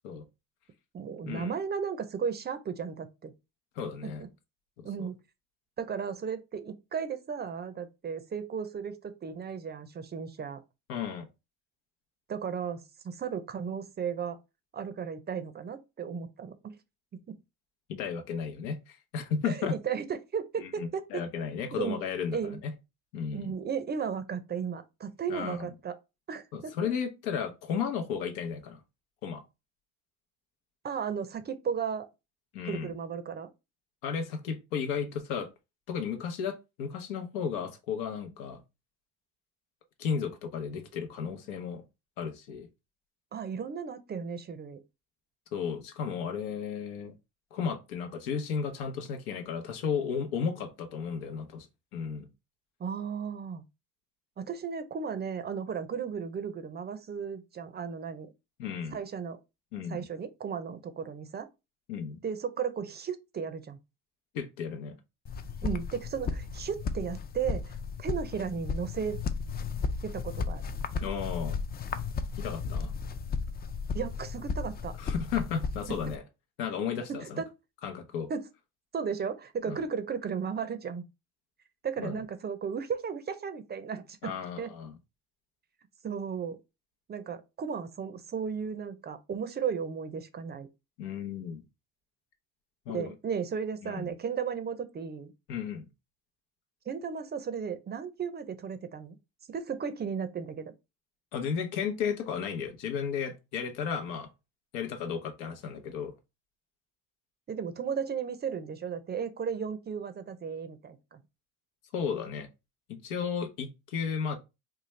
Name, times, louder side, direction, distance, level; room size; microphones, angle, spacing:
voice 1, 0.9-3.3 4.0-4.3 4.8-5.2 5.8-10.6 12.3-14.4 14.7-16.8 17.3-17.4 19.4-21.2 21.8-22.0 22.3-22.6 23.3-26.0 26.3-26.9 30.8-32.1 32.6-33.5 43.3-44.8 52.8-53.6 54.4-58.3 58.9-59.4 59.9-61.5 62.2-63.8 65.6-67.7 68.0-69.2 70.0-70.6 73.9-75.0 75.9-76.0 77.1-77.5 78.3-78.5 78.9-81.0 81.8-84.3 84.6-84.7 86.0-86.6 87.1-90.7 92.9-95.3 96.9-99.2 99.5-100.7 107.5-111.2, right 6 dB, 30° right, 0.5 m, -35 dB
voice 2, 3.8-4.2 4.8-4.9 10.9-11.3 17.9-19.8 20.6-22.7 23.1-23.5 25.3-25.7 26.5-28.8 29.2-29.4 32.5-32.9 34.0-35.5 35.9-38.6 40.0-41.8 42.2-42.7 45.5-47.1 47.5-51.7 51.9-52.3 58.6-59.0 59.7-60.0 61.9-62.2 64.3-64.9 71.0-71.6 72.4-72.9 75.0-76.2 76.6-77.4 77.8-78.3 79.7-79.8 82.0-82.2 84.2-84.9 91.0-91.6 92.9-93.1 93.8-94.1 95.5-95.9 101.3-104.3 104.7-106.1 111.9-112.5 112.9-114.4, left 6 dB, 90° left, 0.9 m, -34 dB
Footsteps on Grass.R, 65.3-76.2, left 5 dB, 30° left, 0.3 m, -34 dB
4.1 x 2.3 x 3.1 m
cardioid pair, 100°, 36 cm